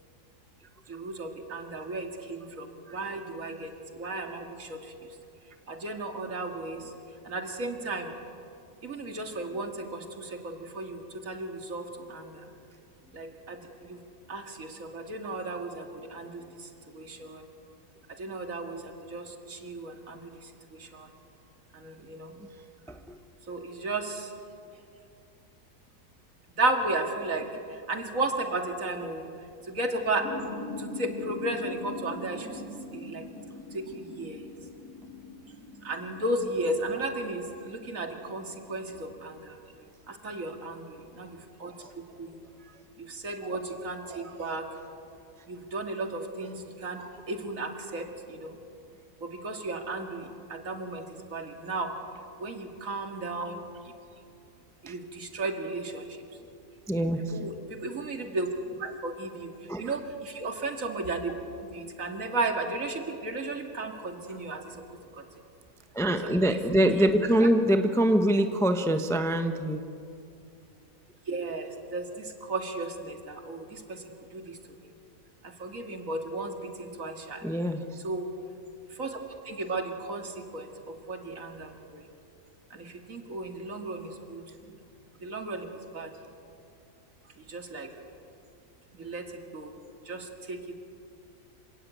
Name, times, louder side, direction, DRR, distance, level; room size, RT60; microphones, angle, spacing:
voice 1, 0.9-5.2 5.7-6.9 7.2-8.1 8.8-12.5 13.1-14.0 14.3-17.5 18.1-21.1 21.7-22.3 23.5-24.3 26.5-29.3 29.6-30.3 30.8-33.3 33.7-34.4 35.8-39.6 40.1-42.4 43.0-44.8 45.5-48.6 49.2-52.0 52.4-53.9 54.8-56.2 57.3-58.5 58.8-61.3 61.6-65.3 66.1-66.6 66.9-67.1 71.3-74.6 75.4-77.4 78.0-78.3 78.9-82.1 82.7-84.8 85.1-86.1 87.4-87.9 88.9-89.8 90.0-90.8, right 2 dB, 65° right, 4 dB, 2.5 m, -35 dB
voice 2, 22.9-23.2 40.3-40.4 54.9-55.0 56.9-57.5 59.7-59.9 65.9-69.8 77.4-78.0, right 1 dB, ahead, 7 dB, 0.8 m, -25 dB
sound 1, 30.2-39.4, left 3 dB, 70° left, 4.1 m, -42 dB
26.5 x 17.0 x 9.1 m, 2.5 s
omnidirectional pair, 1.5 m